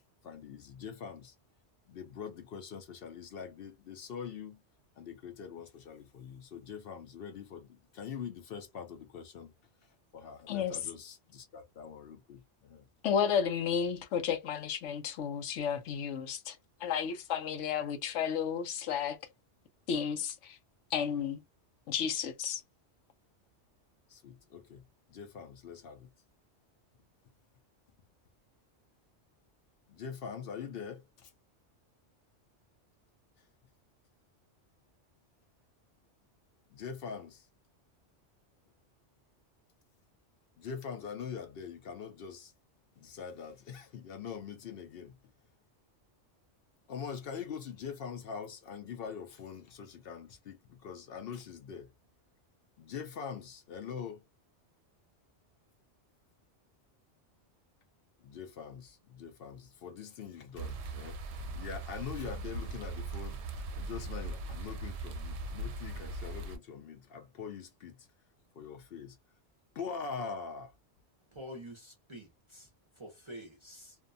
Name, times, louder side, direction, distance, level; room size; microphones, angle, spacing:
voice 1, 0.2-1.4 1.9-4.6 5.0-9.5 10.1-12.9 24.1-24.8 25.1-26.1 29.9-31.3 36.7-37.5 40.6-42.5 43.0-45.2 46.9-51.9 52.8-54.2 58.2-68.1 68.5-69.2 69.7-70.7, left 6 dB, 60° left, 0.7 m, -43 dB
voice 2, 10.5-10.8 13.0-19.2 19.9-20.6 20.9-21.4 21.9-22.6, left 7 dB, 85° left, 0.9 m, -32 dB
sound 1, 60.6-66.6, right 2 dB, 70° right, 0.8 m, -39 dB
voice 3, 71.3-72.7 73.0-74.0, equal, 35° right, 0.6 m, -47 dB
2.6 x 2.2 x 2.5 m
omnidirectional pair, 1.2 m